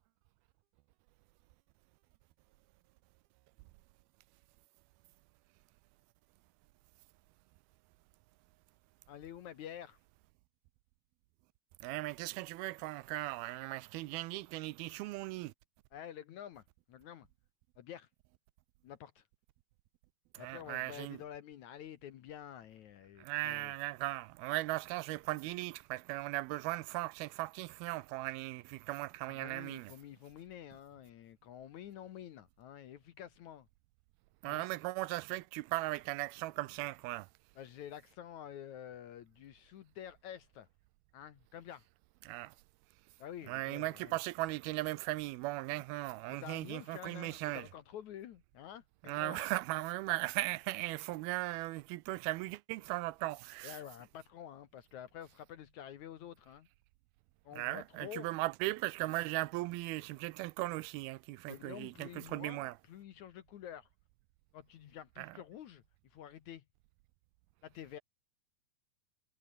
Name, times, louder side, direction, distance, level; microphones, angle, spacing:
voice 1, 9.1-10.0 15.9-17.3 17.8-18.1 18.8-19.2 20.4-23.7 29.3-33.7 34.4-34.7 37.6-40.7 41.1-41.9 43.2-44.2 46.3-49.5 53.6-56.7 57.4-58.4 61.5-63.9 64.5-66.6 67.6-68.0, left 10 dB, 65° left, 2.1 m, -49 dB
voice 2, 11.8-15.5 20.3-21.2 23.2-29.9 34.4-37.3 42.3-42.5 43.5-47.6 49.1-53.7 57.6-62.7 65.2-65.3, right 19 dB, 80° right, 2.5 m, -38 dB
omnidirectional pair, 4.4 m